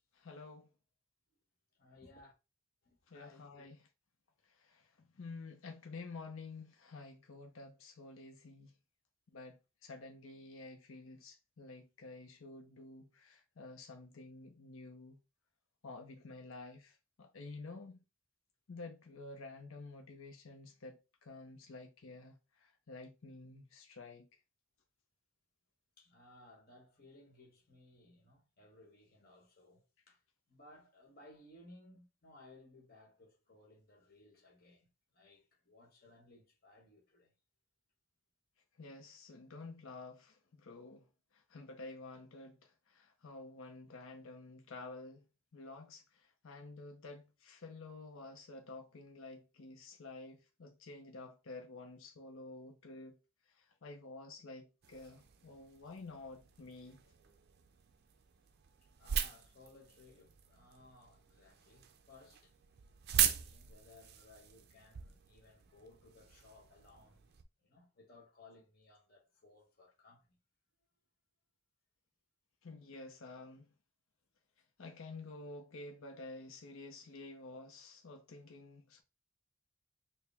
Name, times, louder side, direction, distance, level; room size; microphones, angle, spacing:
voice 1, 0.1-0.7 3.1-3.8 4.5-8.7 9.3-15.2 15.8-18.0 18.7-24.3 38.8-41.1 41.3-45.2 45.5-53.2 53.5-57.0 72.6-73.7 74.8-79.0, left 3 dB, 65° left, 0.6 m, -50 dB
voice 2, 1.8-2.3 2.8-3.7 26.0-30.2 30.5-34.9 35.1-37.3 59.0-62.5 63.1-67.3 67.6-70.3, left 2 dB, 45° left, 1.3 m, -61 dB
sound 1, 54.8-67.4, right 8 dB, 50° right, 0.4 m, -41 dB
4.7 x 2.1 x 3.4 m
head